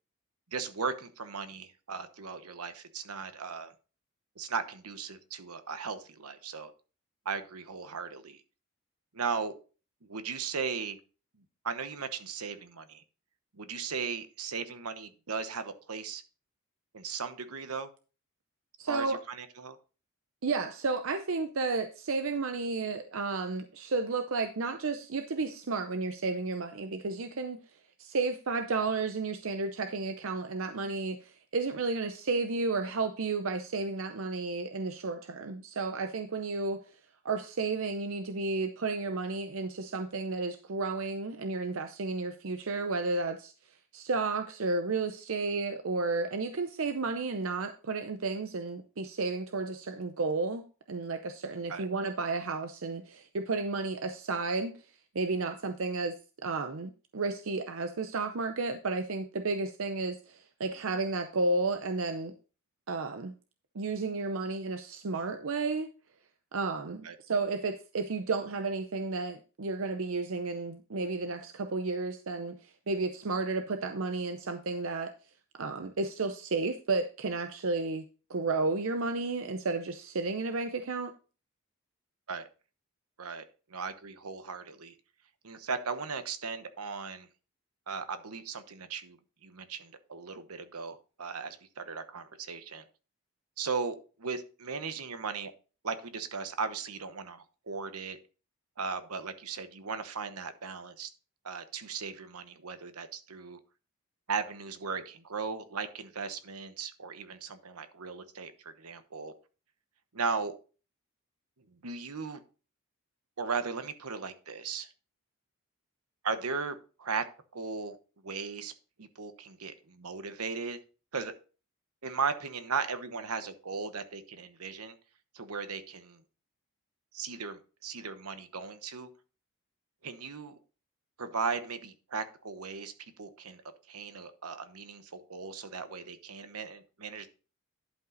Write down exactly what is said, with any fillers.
just working for money uh, throughout your life. It's not uh, it's not conducive to a, a healthy life. So I agree wholeheartedly. Now, would you say, I know you mentioned saving money. Would you say saving money does have a place in some degree though, as far as your So financial health? yeah, so I think that saving money um, should look like not just you have to be smart when you're saving your money because you can save five dollars in your standard checking account and that money isn't really going to save you or help you by saving that money in the short term. So I think when you are saving, you need to be putting your money into something that is growing and you're investing in your future, whether that's stocks or real estate or and you can save money and not put it in things and be saving towards a certain goal and like a certain if you Right. want to buy a house and you're putting money aside, maybe not something as um risky as the stock market, but I think the biggest thing is like having that goal and then um using your money in a smart way. Um, Right. so if it's if you don't have anything that you're going to be using in maybe the next couple years, then maybe it's smarter to put that money in something that um, is still safe but can actually grow your money instead of just sitting in a bank account. Right. Right. No, I agree wholeheartedly. And in fact, I want to extend on, uh, I believe something that you you mentioned a little bit ago uh, as we started our conversation. So with managing your money, like we discussed, obviously you don't want to hoard it, uh, but like you said, you want to find that balance uh, to save your money, whether that's through avenues where it can grow, like investments, or even something like real estate, for example. Now, do you, or rather, let me put it like this: are there practical ways people can get motivated? Because in my opinion, not everyone has a goal that they can envision to where they can see their see their money going to. Can you provide maybe practical ways people can obtain a, a a meaningful goal so that way they can manage manage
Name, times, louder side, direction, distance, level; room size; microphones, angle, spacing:
voice 1, 0.5-3.7 4.4-6.7 7.2-8.4 9.1-9.5 10.0-11.0 11.6-13.0 13.5-16.2 16.9-17.9 18.9-19.8 51.7-51.9 67.0-67.2 82.3-82.4 83.2-83.4 83.7-84.9 85.4-87.3 87.9-89.2 89.4-92.8 93.6-95.5 95.8-98.2 98.8-101.1 101.4-103.6 104.3-109.3 110.1-110.5 111.7-112.4 113.4-114.9 116.2-117.3 117.5-118.0 118.2-118.7 119.0-120.8 121.1-121.3 122.0-125.0 125.3-126.2 127.1-129.1 130.0-130.6 131.2-132.9 133.2-133.6 133.9-137.3, right 5 dB, 85° right, 1.0 m, -37 dB
voice 2, 18.8-19.2 20.4-27.6 28.0-36.8 37.2-43.5 43.9-54.7 55.1-56.1 56.4-62.3 62.9-63.3 63.7-65.9 66.5-75.1 75.5-81.1, right 3 dB, 65° right, 0.6 m, -32 dB
11.5 x 5.3 x 3.9 m
head